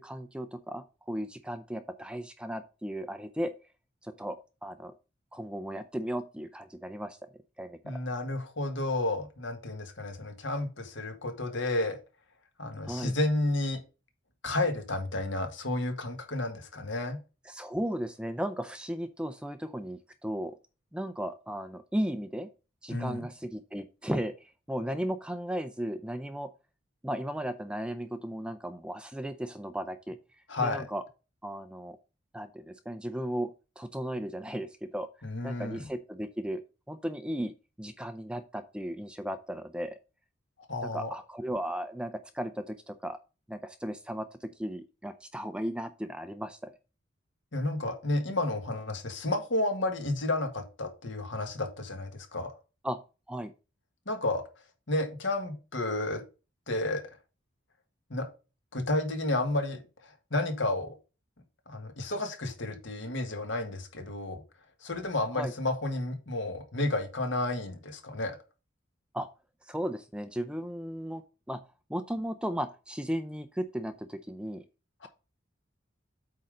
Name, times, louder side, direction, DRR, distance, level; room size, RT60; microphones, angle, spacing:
voice 1, 0.0-3.5 4.0-4.9 5.3-7.3 7.6-8.0 12.8-13.1 17.5-20.6 20.9-22.5 22.8-26.5 27.0-30.2 30.6-31.0 31.4-32.0 32.3-33.5 33.8-35.1 35.4-36.6 36.9-40.0 40.8-43.2 43.5-46.7 52.8-53.0 53.3-53.5 65.3-65.5 69.1-69.3 69.7-71.2 71.5-71.6 71.9-74.6, equal, 5° right, 10 dB, 0.4 m, -35 dB
voice 2, 7.8-12.0 12.6-13.8 14.4-17.2 22.9-23.2 30.5-30.9 35.2-35.8 40.7-41.1 47.5-52.5 54.1-54.4 54.9-56.2 56.7-57.0 58.1-58.3 58.7-59.8 60.3-60.9 61.7-64.4 64.8-68.3 75.0-75.1, left 2 dB, 60° left, 5 dB, 1.7 m, -31 dB
8.5 x 3.8 x 5.2 m, 0.31 s
head